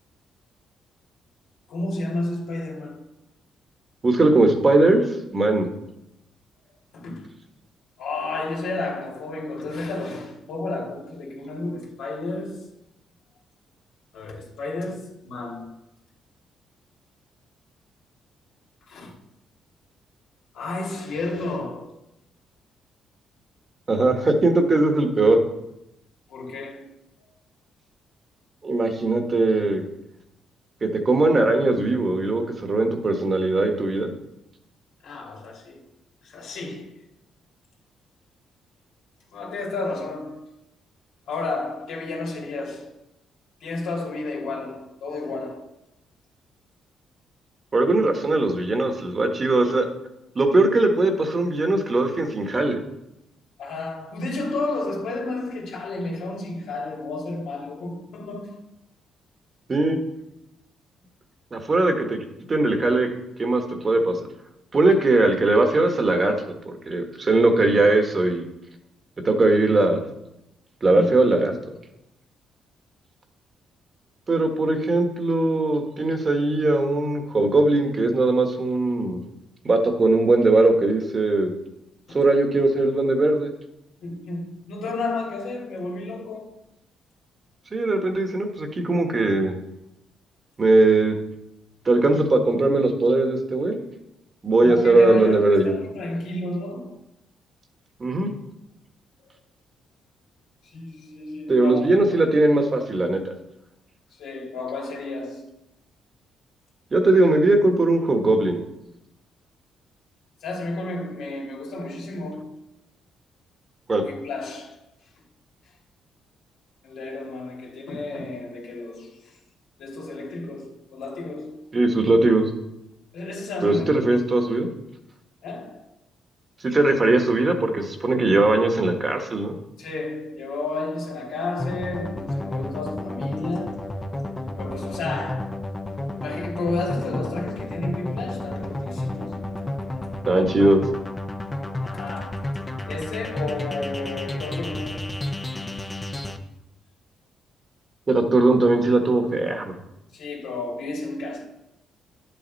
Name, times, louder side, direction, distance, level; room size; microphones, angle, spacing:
voice 1, 1.7-3.0 6.9-7.2 8.0-12.6 14.1-15.7 18.9-19.1 20.5-21.9 26.3-26.9 35.0-35.8 36.2-36.9 39.3-40.4 41.3-43.0 43.6-45.7 53.6-58.6 70.9-71.1 82.1-82.2 84.0-86.6 94.6-97.0 100.7-101.8 104.2-105.5 110.4-112.6 114.0-114.8 116.8-119.4 119.8-121.6 123.1-123.8 125.4-125.9 129.8-133.8 134.1-134.2 134.6-135.6 136.2-139.4 141.8-142.5 142.8-145.2 150.1-151.5, left 2 dB, 80° left, 2.7 m, -32 dB
voice 2, 4.0-5.0 5.3-5.7 23.9-25.4 28.6-29.8 30.8-34.1 47.7-49.9 50.3-52.8 59.7-60.0 61.5-62.2 62.5-63.1 63.4-64.3 64.7-66.4 66.6-68.4 69.2-70.0 70.8-71.5 74.3-79.2 79.6-81.5 82.1-83.5 87.7-89.6 90.6-91.1 91.8-93.8 94.4-95.7 98.0-98.3 101.5-103.2 106.9-108.6 113.9-114.0 121.7-122.5 123.6-124.7 126.6-129.5 140.3-140.8 148.1-149.7, right 2 dB, 35° right, 1.5 m, -20 dB
sound 1, 131.6-146.4, left 1 dB, 15° left, 0.9 m, -31 dB
10.5 x 7.9 x 4.2 m
cardioid pair, 90°, 0 cm